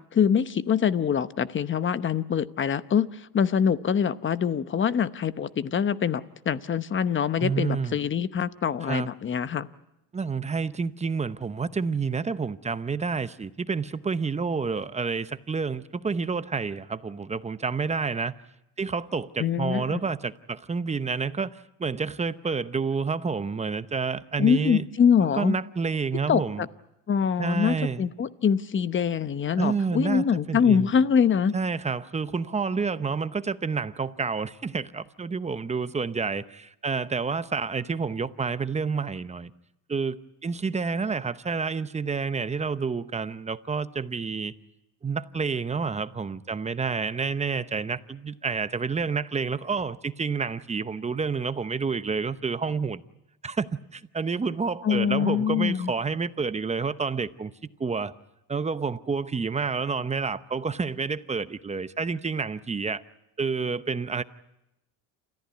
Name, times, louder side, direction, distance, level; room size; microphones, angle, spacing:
voice 1, 0.0-9.7 19.4-20.0 24.4-25.5 26.3-26.7 27.1-31.5 54.8-55.9, left 7 dB, 30° left, 0.9 m, -24 dB
voice 2, 7.4-8.0 8.8-9.1 10.1-18.3 18.8-24.9 25.3-26.6 27.4-28.1 29.6-30.9 31.5-39.5 39.9-44.5 45.0-53.0 53.4-53.7 53.9-57.5 57.8-58.1 58.5-63.0 63.4-64.2, right 5 dB, 15° right, 0.8 m, -29 dB
28.5 x 14.5 x 9.6 m
cardioid pair, 110°, 41 cm